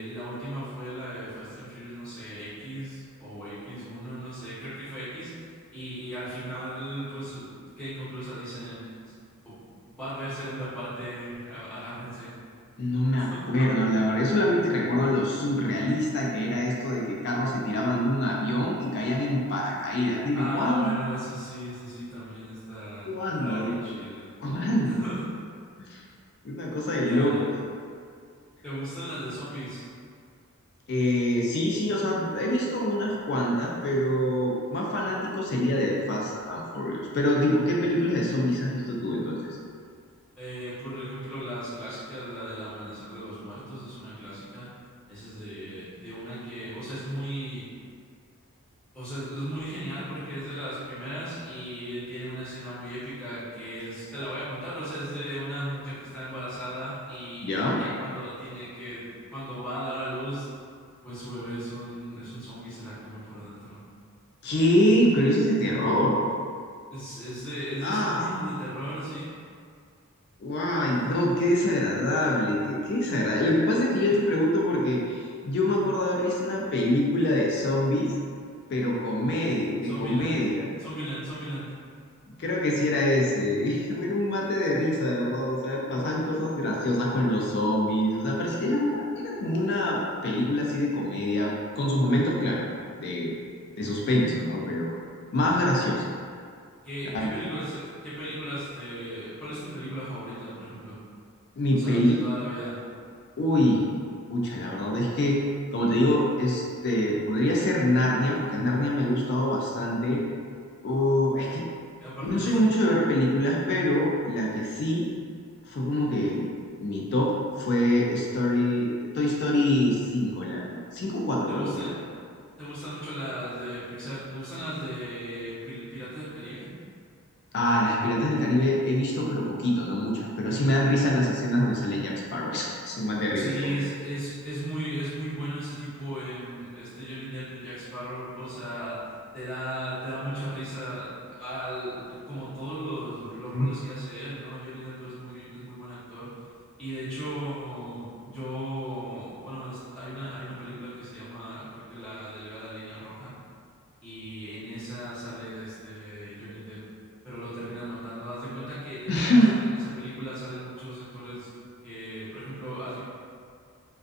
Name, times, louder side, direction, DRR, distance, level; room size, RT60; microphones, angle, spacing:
voice 1, 0.0-5.3 5.7-12.3 13.2-13.4 20.3-24.4 24.8-25.3 27.0-27.4 28.6-29.8 40.4-44.7 45.1-47.6 48.9-60.5 61.0-63.8 66.9-69.3 71.0-71.2 79.8-80.4 80.8-81.7 95.4-95.7 96.8-101.0 101.7-102.8 112.0-112.7 121.5-122.0 122.6-126.7 133.3-139.0 139.3-141.1 141.4-146.3 146.8-153.3 154.0-156.8 157.2-161.5 161.8-163.0, right 1 dB, 5° left, -13 dB, 0.8 m, -37 dB
voice 2, 12.8-20.9 23.0-23.9 24.4-25.0 25.9-26.0 26.4-27.5 30.9-39.6 57.4-57.8 64.4-66.2 67.8-68.4 70.4-78.1 78.7-80.6 82.4-92.6 93.0-93.3 93.8-94.9 95.3-96.0 97.1-97.3 101.6-102.2 103.4-103.9 104.3-105.4 105.7-110.2 110.8-111.7 112.2-115.1 115.6-116.5 116.8-121.9 127.5-133.7 143.5-143.7 159.1-159.6, left 1 dB, 50° left, -2 dB, 0.3 m, -25 dB
2.5 x 2.3 x 2.4 m, 2.2 s
head